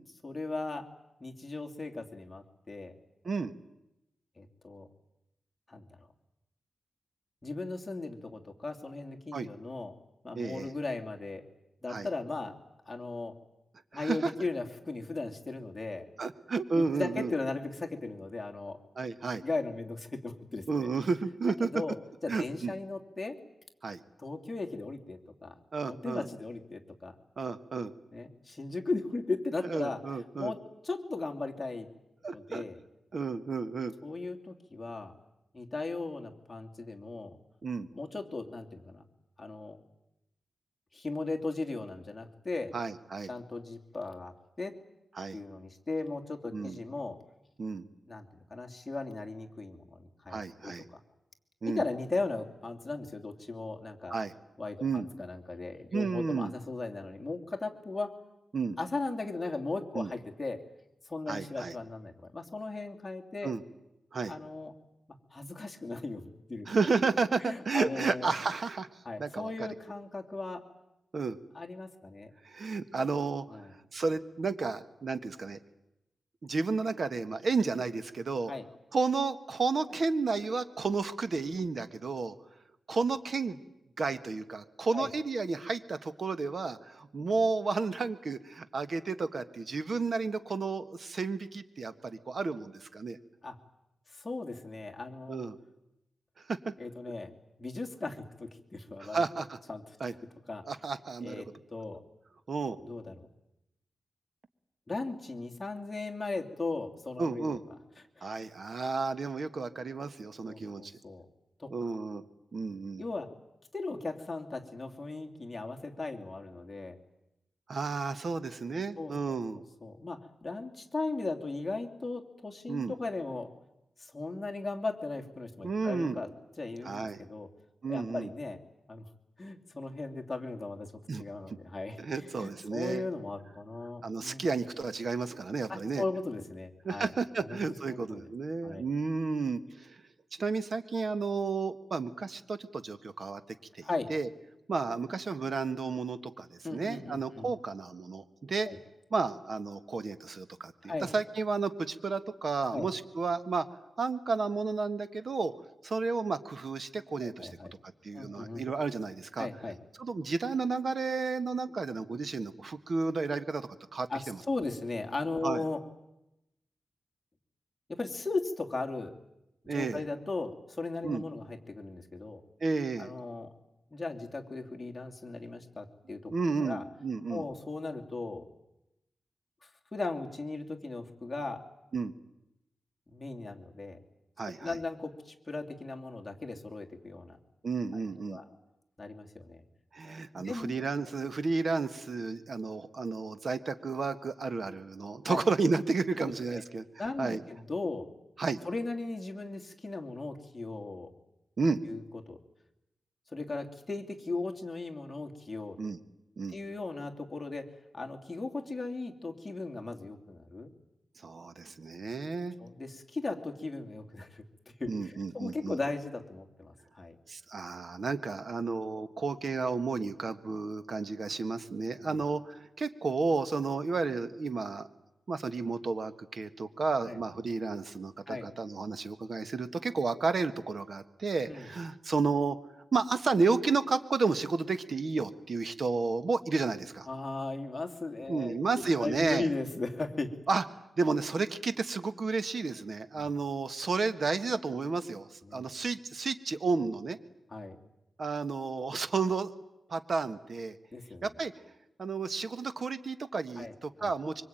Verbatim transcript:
それは日常生活にもあってうん。えっと、なんだろう。自分の住んでるとことか、その辺の近はい。所の、ま、ええええ。モールぐらいまでだっはい。たら、まあ、あの、対応できるような服に普段してるので、うんうんうん。道だけっていうのはなるべく避けてるので、あの、はいはい。着替えるのめんどくさいと思ってですね。うんうん。だけど、じゃ、電うん。車に乗って、はい。東京駅で降りてとか、大手うんうん。町で降りてとか、うんうん。ね、新宿で降りてってなったうんら、うんうん。もうちょっと頑張りたいので、うんうんうん。そういう時は、似たようなパンツでも、うん。もうちょっと何て言うのかな、あの紐で閉じるようなんじゃなくて、はいはい。ちゃんとジッパーがあってっていはい。うのにして、もうちょっと生うん。地も、うん。なんていうのかな、シワになりにくいものに変えはいはい。てとか。見たうん。ら似たようなパンツなんですよ、どっちもなんかはい。ワイドうん。パンツかなんかで、うん両方とうんうん。も麻素材なのに、もう片っぽはうん。麻なんだけど、なんかもういっこはうん。入ってて、そんなにはいはい。シワシワになんないとか、ま、その辺変えて、うん。はい。あの、ま、恥ずかしくないようにっていうか、あのはい、なんかそういう分かる気感覚はうん。ありますかね。あの、うん。それ、なんか、なんて言うんすかね、自分の中で、ま、円じゃないですけど、はい。このこの圏内はこの服でいいんだけど、この圏外というか、こはい。のエリアに入ったところでは、もうワンランク上げてとかっていう自分なりのこの線引きってやっぱりこうあるもんですかね？あ、そうですね。あのうん。ええとね、美術館行く時っていうのは割とちゃんとしはい。たりとか、なるえっほど。と、うん。どうだろう。ランチにさんぜんえんまでとそのうんうん。上とか。はい、ああ、でもよく分かりますよ、そのそうそう気持ち。そう。とか。うんうん。うんうん。要は、来てるお客さんたちの雰囲気に合わせたいのはあるのでああ、そうですね。そうそううん。そうそう。ま、ランチタイムだと意外と都心とうん。かでも、そんなに頑張ってない服の人もいっぱいいるうん。かっちゃいるんではい。すけど、やっぱうんうん。りね、あの、その辺で食べるのとはまたちょっと違うので、はい。そうですね。そういうのもあるかな。あの、すき家に行くとは違いますからね、やっあ、ぱりね。そういうことですね。はい。もうほんとにそういうことですね。そういうことです。うはい。ーん。ちなみに最近あの、ま、昔とちょっと状況変わってきていはい。て、まあ、昔はブランドものとかでうんうんすね、あの、うんうん。高価なもので、はい。まあ、あの、コーディネートするとかっていった、はい。最近はあの、プチプラとか、はい。もしくは、ま、安価なものなんだけど、それを、ま、工夫してコーディネートしていくはいはいはい。とかっていうのはうんうんうん。色々あるじゃないですか。はいはい。ちょっと時代の流れの中でのご自身のこう服の選び方とかって変わってあ、きてますか？そうですね。あはい。のやっぱりスーツとかある状態ええ。だと、それなりうん。のものが入ってくるんですけど、ええあええ。の、じゃあ自宅でフリーランスになりましたっていうとこうんうん。ろから、うんうん。もうそうなると普段家にいる時の服がうん。メインになるので、そうはいはい。だんだんこうプチプラ的なものだけで揃えてくようなうんうんうん。感じにはなりますよね。あの、でもフリーランスフリーランス、あのあの、在宅ワークあるあるのとはい。ころになってくるかもそうですね。しれないですけど、はい。なんだけど、はい。それなりに自分で好きなものを着ようん。ういうこと。それから着ていて着心地のいいものを着ようっうん、うん。ていうようなところで、あの、着心地がいいと気分がまず良くなる。そうですね。しょ。で、好きだと気分が良くなるっていう、うんうんそこ結構うんうん。大事だと思ってます。はい。すああ、なんかあの、光景が思いに浮かぶ感じがしますね。うん。あの、結構その、いわゆる今、ま、そのリモートワーク系とか、はい。ま、フリーランスの方はい。々のお話をお伺いすると、結構分かれるところがあって、うん。その、ま、朝寝起きの格好でも仕事できていいよっていう人もいるじゃないですか。ああ、いますうん、ね。いますよ実際無理ね。です。はい。あ、でもね、それ聞けてすごく嬉しいですね。あの、それ大事だと思いますよ。すあの、うん。スイッチスイッチオンのね、はい。あの、そのパターンって、ですよね。やっぱりあの、仕事のクオリティとかはい、にとはい。か、もち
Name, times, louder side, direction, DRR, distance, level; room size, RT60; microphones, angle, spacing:
voice 1, 0.2-0.9 1.2-3.0 4.4-4.9 5.7-5.9 7.4-9.9 10.2-11.4 11.8-12.6 12.9-13.3 13.9-16.1 16.7-18.8 19.4-20.7 21.6-22.0 22.2-23.4 24.2-25.6 25.9-27.2 28.1-30.0 30.4-31.9 32.3-32.8 34.0-35.1 35.5-37.4 37.9-39.0 39.4-39.8 40.9-42.7 43.3-44.8 45.3-47.2 48.1-51.0 51.6-54.2 54.6-58.2 58.8-60.7 61.0-63.5 64.3-64.7 65.3-66.7 67.4-68.3 69.0-70.7 71.5-72.3 73.5-73.7 78.5-78.7 84.9-85.1 93.4-93.6 94.1-95.5 96.8-97.3 97.6-99.2 99.7-99.8 100.5-100.6 101.2-102.0 102.8-103.3 104.9-107.4 108.2-108.3 110.4-111.3 111.6-111.7 113.0-113.3 113.7-117.0 119.0-123.5 124.0-126.3 126.6-127.5 127.9-128.6 128.9-129.0 129.4-130.9 131.2-134.4 135.7-137.1 137.4-137.6 137.9-138.3 138.6-138.8 143.8-144.1 146.6-147.5 148.6-148.8 150.8-151.1 152.7-152.9 157.2-157.7 158.1-158.6 159.4-159.8 164.1-165.8 167.9-169.1 169.6-172.4 173.0-173.5 173.9-176.3 176.6-176.8 177.3-178.4 179.6-181.7 183.1-184.0 184.5-187.4 187.9-188.0 188.3-188.4 189.0-189.6 190.0-190.8 195.3-195.4 196.2-196.6 197.0-198.1 198.6-201.1 201.9-202.4 203.3-205.8 206.5-210.7 212.6-214.4 214.8-217.2 222.0-222.3 227.0-227.2 228.3-228.5 231.4-231.7 237.1-240.3 243.2-243.3 245.4-245.7 247.5-247.8 250.9-251.3 253.6-253.7, left 3 dB, 25° left, 1 dB, 3.0 m, -37 dB
voice 2, 10.3-10.7 11.9-12.1 13.9-14.3 16.2-17.3 19.0-19.4 20.7-21.7 22.3-22.7 23.8-24.0 25.7-26.3 27.4-27.9 29.7-30.5 32.2-32.6 33.1-33.9 37.6-37.9 42.7-43.3 45.2-45.4 46.5-46.8 47.6-47.9 50.3-50.8 51.6-51.8 54.1-54.3 54.8-55.1 55.9-56.5 58.5-58.8 59.9-60.1 61.3-61.7 63.4-63.6 64.1-64.3 66.7-68.9 69.2-69.5 71.1-71.4 72.4-73.4 73.9-75.6 76.4-78.5 78.9-82.3 82.9-83.6 84.0-93.2 95.3-95.6 96.5-96.6 99.0-99.6 100.0-100.1 100.7-101.4 102.5-102.8 107.2-107.6 108.2-110.9 111.7-112.2 112.5-113.0 117.7-119.6 122.7-122.9 125.6-126.2 126.8-127.2 127.8-128.3 131.1-131.6 132.0-133.0 134.0-136.0 136.8-140.0 140.4-143.4 143.7-144.3 144.7-148.7 149.1-153.6 154.0-155.5 155.8-157.5 158.0-159.5 160.0-164.4 165.4-165.6 169.7-170.0 171.0-171.2 172.6-173.1 176.3-177.4 181.9-182.1 184.4-184.7 187.6-188.4 189.9-196.8 197.2-197.4 198.4-198.6 201.6-201.8 205.8-206.0 206.4-206.6 211.2-212.6 214.9-215.8 217.3-224.9 225.3-232.6 232.9-237.1 238.3-239.5 240.5-240.6 241.0-247.2 248.2-249.5 249.9-250.8 251.2-251.5 252.0-254.4, right 4 dB, 55° right, 11 dB, 1.6 m, -32 dB
24.5 x 24.5 x 9.1 m, 0.89 s
wide cardioid pair, 100°, 0 cm